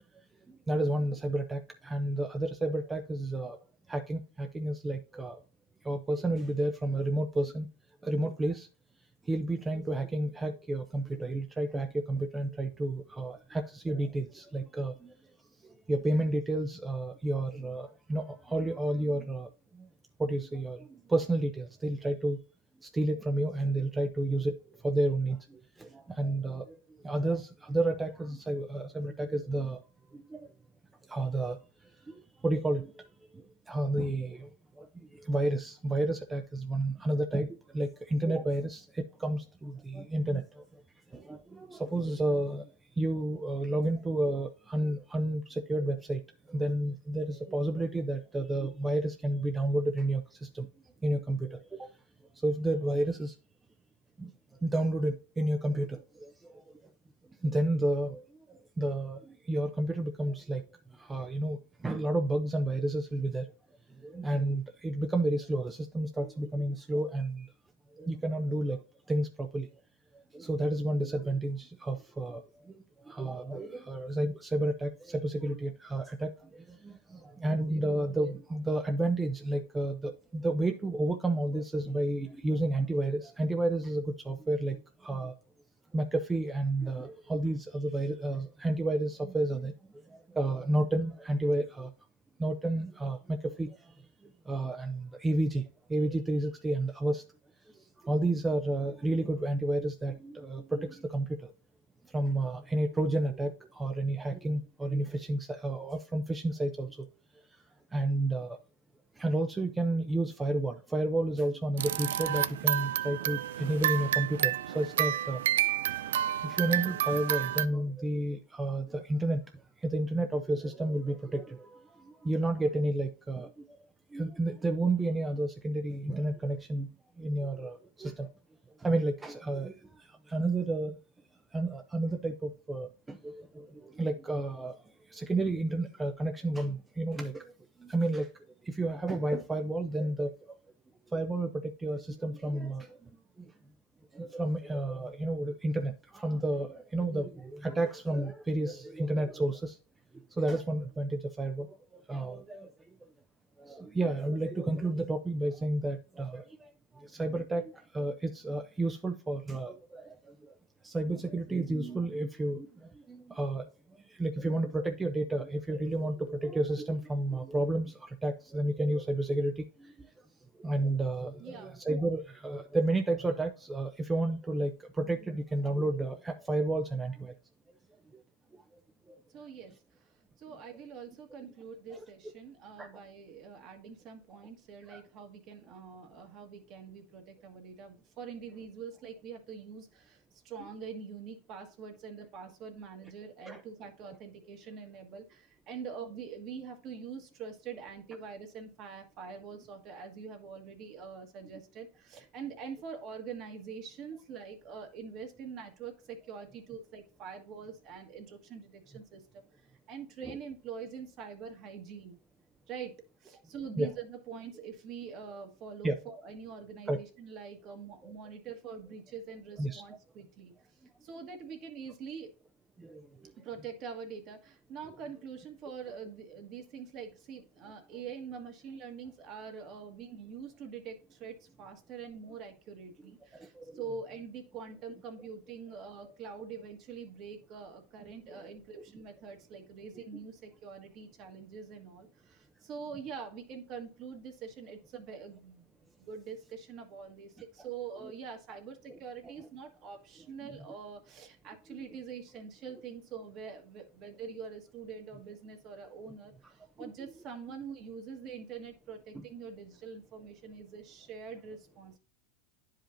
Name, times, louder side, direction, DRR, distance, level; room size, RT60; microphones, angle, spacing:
voice 1, 0.5-3.6 3.9-5.4 5.8-7.7 8.0-8.7 9.3-15.1 15.6-19.5 19.7-19.9 20.2-22.4 22.8-24.5 24.8-26.7 27.0-29.8 30.1-30.5 31.1-31.6 32.1-32.9 33.7-34.5 34.8-40.6 41.1-42.6 43.0-46.2 46.5-50.7 51.0-51.9 52.4-53.3 54.2-54.3 54.6-56.6 57.4-58.2 58.5-60.6 60.9-63.5 64.0-67.5 68.0-68.8 69.1-69.7 70.3-85.3 85.9-89.7 90.1-91.9 92.4-93.9 94.5-95.6 95.9-97.2 98.0-101.5 102.1-107.1 107.9-108.6 109.2-115.4 116.4-119.4 119.8-123.5 124.1-126.9 127.2-128.3 128.8-129.7 130.0-131.0 131.5-134.7 135.1-137.5 137.8-138.3 138.6-140.6 141.1-143.0 143.4-143.5 144.1-149.8 150.4-151.7 151.9-152.7 153.6-156.7 157.0-160.2 160.8-163.7 164.2-169.9 170.6-177.3 179.1-179.2 182.8-182.9 184.9-185.0 193.5-193.6 213.7-213.9 215.8-216.0 216.9-217.0 218.0-218.1 219.6-219.8 222.8-223.0 233.3-233.8 236.0-236.1 238.7-238.8 248.0-248.1 250.4-250.5 259.1-259.2, right 2 dB, 15° right, 5 dB, 0.6 m, -31 dB
sound 1, 111.8-117.7, right 12 dB, 80° right, 0.3 m, -30 dB
voice 2, 171.4-171.8 179.3-180.1 180.4-209.4 209.9-212.2 212.7-220.5 221.0-222.3 223.4-245.7 246.0-262.0, right 6 dB, 45° right, 5 dB, 1.6 m, -44 dB
10.0 x 5.0 x 2.6 m, 0.34 s
supercardioid pair, 120°, 0 cm